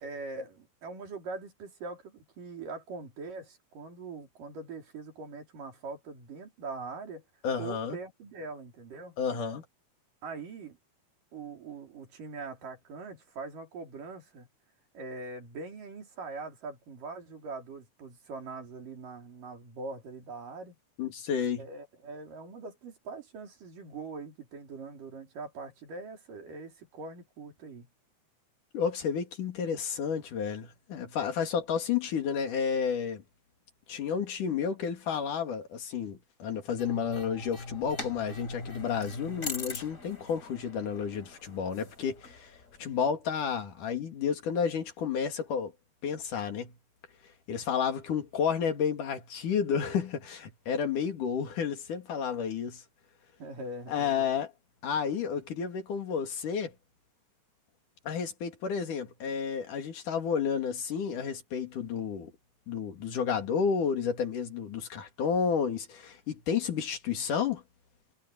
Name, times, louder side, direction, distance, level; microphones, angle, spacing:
voice 1, 0.0-7.2 7.6-9.2 10.2-10.8 11.3-14.5 14.9-20.7 21.6-27.9 53.4-54.4, right 3 dB, 85° right, 5.7 m, -42 dB
voice 2, 7.4-8.0 9.2-9.6 21.0-21.7 28.7-33.2 33.9-42.5 42.8-45.7 46.0-46.7 47.5-52.8 53.9-54.5 54.8-56.7 58.1-62.3 62.7-67.6, left 7 dB, 75° left, 4.1 m, -31 dB
sound 1, 36.8-43.0, left 2 dB, 25° left, 4.2 m, -41 dB
omnidirectional pair, 3.7 m